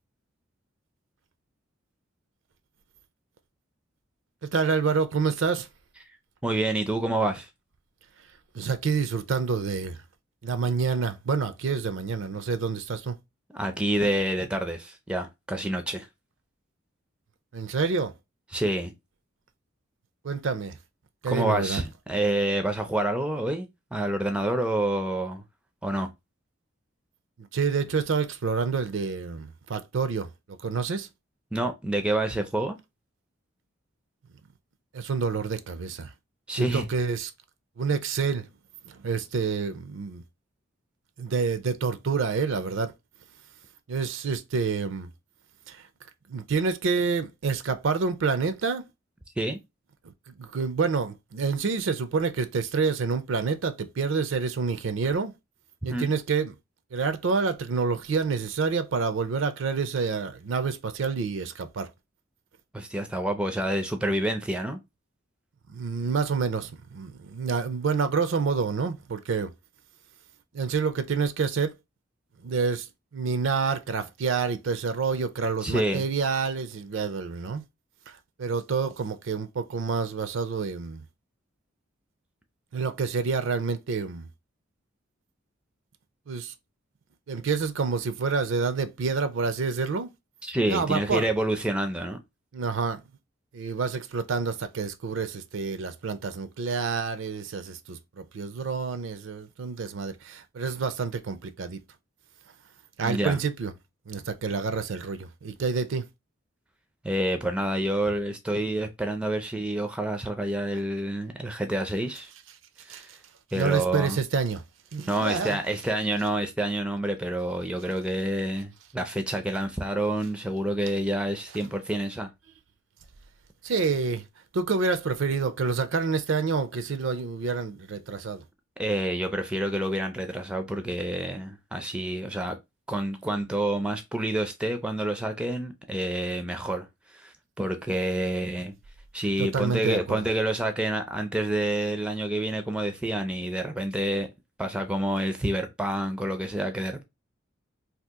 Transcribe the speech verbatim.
¿Qué tal, Álvaro? ¿Cómo estás? Muy bien, ¿y tú cómo vas? Pues aquí disfrutando de la mañana. Bueno, aquí es de mañana, no sé dónde estás tú. Aquí de, de tardes, ya, casi noche. ¿En serio? Sí, Cuéntame, ¿qué hay de ¿cómo vas? novedad? Eh, ¿vas a jugar algo hoy? ¿Al ordenador o, o no? Sí, de hecho he estado explorando el de Factorio. ¿Lo conoces? ¿No? ¿De qué va ese juego? Es un dolor de cabeza. Siento Sí, que es un Excel, este, mm, de, de tortura, eh, la verdad. Es, este, mm, tienes que escapar de un planeta. sí, que- Bueno, en sí se supone que te estrellas en un planeta, te pierdes, eres un ingeniero y mm, tienes que crear toda la tecnología necesaria para volver a crear esa eh, nave espacial y escapar. hostia, está guapo, o sea, de supervivencia, ¿no? Mm, Más o menos. Mm, a- Bueno, a grosso modo, ¿no? Porque en sí lo que tienes que hacer es minar, craftear y todo ese rollo, crear los Sí, materiales y bla, bla, bla, ¿no? Pero todo como que un poco más basado en, en lo que sería realmente, pues, empiezas como si fueras de edad de piedra, por así decirlo. sí, No, tienes que ir vapor. evolucionando, ¿no? Ajá. Y vas explotando hasta que descubres este, las plantas nucleares, haces tus propios drones, es un desmadre. Pero es bastante complicadito. Al Ya. principio, hasta que le agarras el rollo. ¿Y qué hay de ti? Eh, pues nada, yo estoy esperando a ver si ojalá salga ya el, el G T A seis, No lo esperes pero este año. no, este, a- este año no, este año no, hombre, pero yo creo que la fecha que lanzaron seguro que ya es cien por ciento esa. Sí. ¿Tú qué hubieras preferido? ¿Que lo sacaran este año o que sí lo hubieran retrasado? Eh, yo prefiero que lo hubieran retrasado porque así, o sea, con cuanto más pulido esté cuando lo saquen, eh, mejor. Porque si ponte Totalmente de que, ponte acuerdo. que lo saquen a- antes del año que viene, como decían, y de repente pasa como el Cyberpunk o lo que sea, que de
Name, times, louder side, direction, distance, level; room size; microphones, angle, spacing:
voice 1, 4.4-5.7 8.5-10.0 10.4-13.2 17.5-18.1 20.2-20.8 21.2-21.8 27.4-31.1 34.9-36.1 36.5-37.3 37.8-38.5 38.9-40.2 41.2-42.9 43.9-45.1 45.7-45.8 46.3-48.8 50.3-55.3 55.8-56.5 56.9-61.9 65.7-69.5 70.5-71.7 72.4-72.9 73.1-77.6 78.1-81.0 82.7-84.3 86.3-86.5 87.3-90.1 90.7-91.3 92.5-93.0 93.5-101.8 103.0-103.7 104.1-106.0 112.9-113.0 113.5-114.6 114.9-115.6 123.6-124.2 124.5-128.4 139.4-140.2, right 5 dB, 65° right, 0.4 m, -28 dB
voice 2, 6.4-7.5 13.5-16.1 18.5-18.9 21.3-25.4 25.8-26.1 31.5-32.8 36.5-36.8 49.4-49.6 55.9-56.1 62.7-64.8 75.6-76.1 90.4-92.2 103.0-103.4 107.0-112.3 112.8-113.1 113.5-114.2 115.1-122.3 128.8-132.6 132.9-136.9 137.1-138.7 139.1-144.3 144.6-147.0, right 1 dB, 5° right, 0.3 m, -28 dB
2.8 x 2.4 x 3.4 m
head